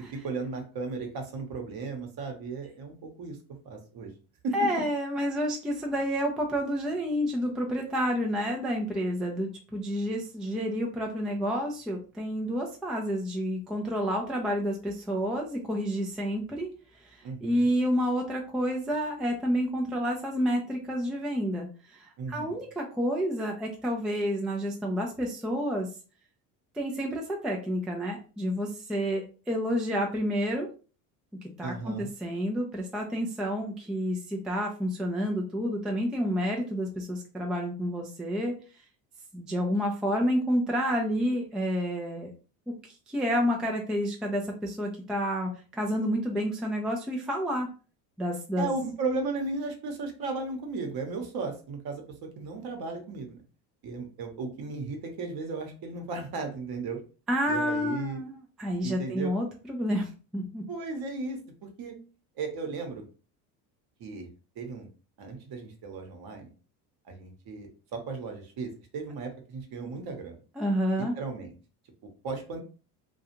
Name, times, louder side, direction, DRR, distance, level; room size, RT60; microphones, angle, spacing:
voice 1, 0.1-3.4 3.6-4.1 4.4-4.5 17.2-17.7 22.2-22.6 31.6-32.1 48.6-52.0 52.4-53.4 53.8-57.0 57.5-58.2 58.8-59.3 60.7-61.9 62.4-63.1 64.0-64.3 64.6-64.9 65.2-66.5 67.1-70.3 71.0-71.5 72.0-72.6, right 4 dB, 50° right, 4 dB, 1.0 m, -35 dB
voice 2, 4.5-16.7 17.4-25.9 26.7-30.7 31.6-38.5 39.3-42.3 43.1-45.5 45.8-47.7 48.2-48.7 57.3-60.6 70.6-71.1, equal, ahead, 0 dB, 0.4 m, -29 dB
2.4 x 2.4 x 2.9 m, 0.36 s
hypercardioid pair, 80°, 49 cm